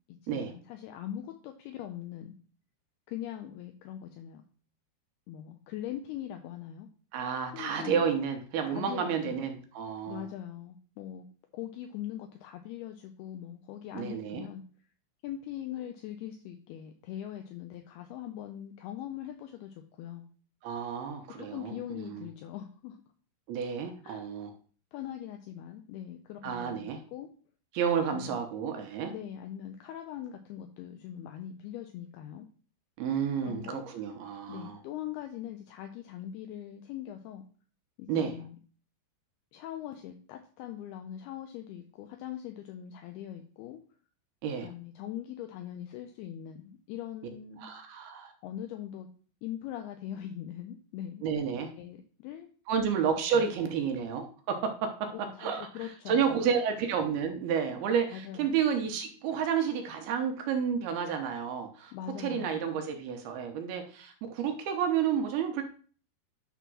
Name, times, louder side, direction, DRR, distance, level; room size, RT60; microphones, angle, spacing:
voice 1, 0.1-2.3 3.1-4.4 5.3-6.9 7.5-8.1 8.6-9.4 10.1-11.3 11.5-14.6 15.2-20.3 21.4-23.0 24.0-24.3 24.9-27.3 28.1-28.4 29.1-32.5 33.4-33.8 34.5-37.4 38.0-38.6 39.5-43.8 44.6-47.7 48.4-49.1 49.4-51.2 51.8-52.5 53.3-53.6 55.1-56.5 58.1-58.5 61.9-62.7, left 11 dB, 80° left, 5 dB, 2.6 m, -41 dB
voice 2, 7.1-10.2 13.9-14.4 20.6-22.3 23.5-24.5 26.4-27.0 27.7-29.1 33.0-34.8 38.1-38.4 44.4-44.7 47.6-48.3 51.2-51.7 52.7-55.1 55.4-61.9 62.2-65.6, right 7 dB, 75° right, 5 dB, 2.7 m, -31 dB
10.0 x 3.6 x 6.1 m, 0.42 s
omnidirectional pair, 4.8 m